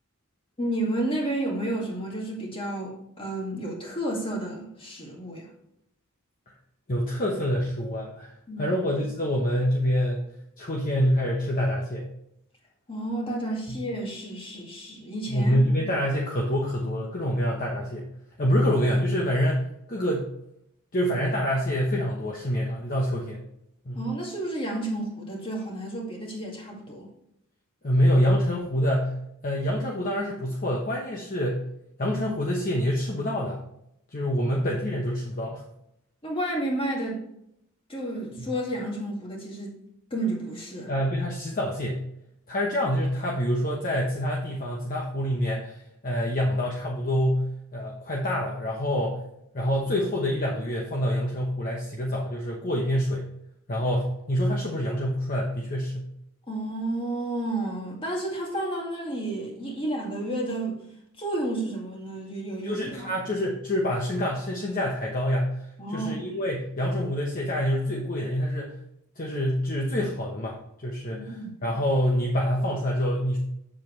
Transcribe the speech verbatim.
你们那边有没有什么就是比较嗯有特色的食物呀？有特色的食物啊，反正我就记得我们这边秋天就开始吃大闸蟹。哦，大闸蟹是是是，以我们这前边大闸蟹可多可多了，各种各样的大闸蟹，呃，不是各种各样，就是反正各个，就是反正大闸蟹非常多，市面上一到秋天。嗯，哦，那是不是阳澄湖的最好呢？还是说别的其实也差不多？呃，没有阳澄湖的，呃，阳澄湖当然是不错的，关键是阳澄湖的蟹你是吃不到的，就是我们本地人都吃不到。那外面卖的就说是阳澄湖的，其实根本就不是。呃，对，它是洗澡蟹，它是这样，就是它比如说在其他地方、其他湖里面，呃，养到差不多呃快大了，然后然后最后的一两个月放到阳澄湖来洗个澡，就是过一遍水，然后你说它是不是阳澄湖出来的？的确是。哦，但是它放到那里一一两个月的作用是什么呢？有有就是它有什么？就是就是把身价身身价抬高呀，就是哦，因为阳澄湖的蟹价钱就是最贵的，因为它是就是就是最好的嘛，就是嗯然后你把它放出来之后，你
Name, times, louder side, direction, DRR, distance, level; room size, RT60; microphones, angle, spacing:
voice 1, 0.6-5.5 8.5-8.8 12.9-15.6 24.0-27.1 36.2-37.3 37.9-39.8 40.1-40.9 56.5-60.8 61.2-62.9 65.8-66.1 71.1-71.5, right 1 dB, 25° left, -1 dB, 2.0 m, -31 dB
voice 2, 6.9-8.3 8.6-10.3 10.6-12.1 13.7-13.8 15.3-18.1 18.4-20.3 20.9-23.5 23.8-24.1 27.8-29.2 29.4-31.6 32.0-33.6 34.1-35.6 38.4-38.5 40.9-42.0 42.5-49.2 49.5-53.3 53.7-56.1 62.6-68.8 69.2-73.4, equal, 40° left, -1 dB, 1.0 m, -26 dB
7.6 x 7.3 x 3.2 m, 0.77 s
head